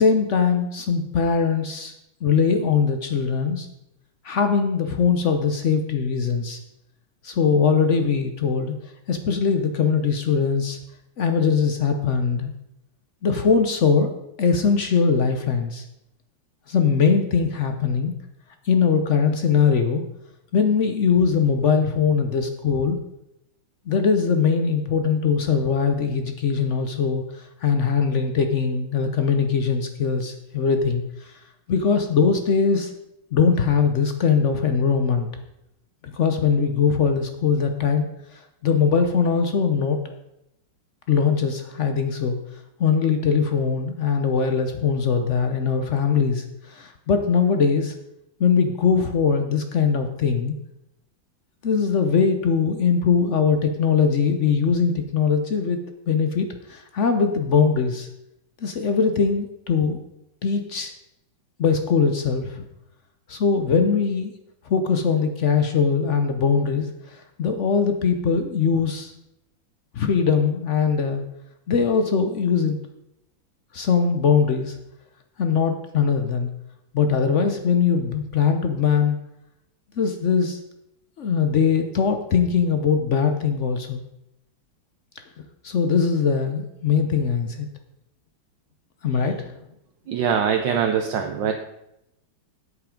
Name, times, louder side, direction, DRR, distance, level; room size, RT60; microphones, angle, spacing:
voice 1, 0.0-1.9 2.2-3.7 4.2-6.6 7.2-8.7 9.1-10.8 11.2-12.5 13.2-14.1 14.4-15.8 16.7-18.1 18.6-20.0 20.5-23.0 23.9-31.4 31.7-32.9 33.3-35.3 36.1-38.0 38.3-40.1 41.1-42.4 42.8-47.9 48.4-50.6 51.6-55.8 56.1-58.1 58.6-60.0 60.4-60.9 61.6-62.6 63.3-64.3 64.6-69.1 69.9-71.2 71.7-72.8 73.7-74.8 75.4-76.5 76.9-79.2 80.0-80.6 81.2-84.0 85.6-87.7 89.0-89.5, left 6 dB, 70° left, 7 dB, 0.7 m, -21 dB
voice 2, 90.1-91.5, right 7 dB, 70° right, 5 dB, 1.3 m, -22 dB
8.3 x 8.0 x 5.0 m, 0.85 s
omnidirectional pair, 2.2 m